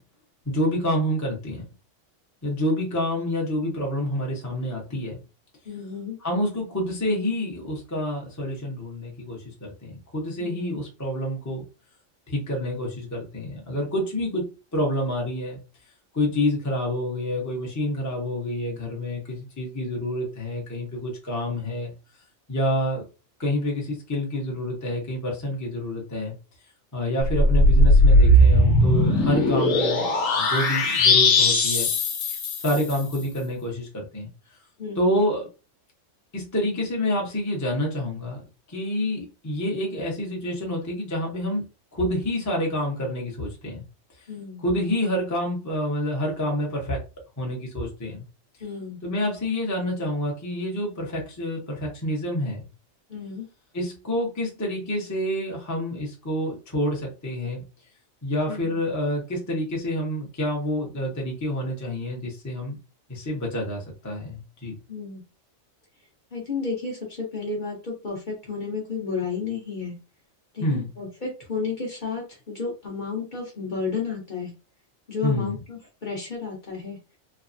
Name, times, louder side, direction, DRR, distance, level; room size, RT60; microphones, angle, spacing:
voice 1, 0.5-1.6 2.4-5.2 6.2-11.6 12.3-15.6 16.1-21.9 22.5-23.0 23.4-26.3 26.9-31.9 32.6-34.3 34.9-35.5 36.3-38.4 38.7-41.7 41.9-43.8 44.6-47.0 47.4-48.2 49.0-52.7 53.7-57.6 58.2-62.7 63.1-64.7 70.6-70.9 75.2-75.6, left 1 dB, 15° left, -2 dB, 0.7 m, -28 dB
voice 2, 5.7-6.2 10.4-10.6 34.8-35.2 44.3-44.6 48.6-49.0 53.1-53.5 58.5-58.8 64.9-65.2 66.3-70.0 70.5-74.5 75.1-77.0, left 4 dB, 40° left, -2 dB, 0.9 m, -32 dB
sound 1, 27.2-33.0, left 1 dB, 80° left, 1.1 m, -18 dB
3.1 x 2.0 x 2.5 m, 0.30 s
omnidirectional pair, 1.4 m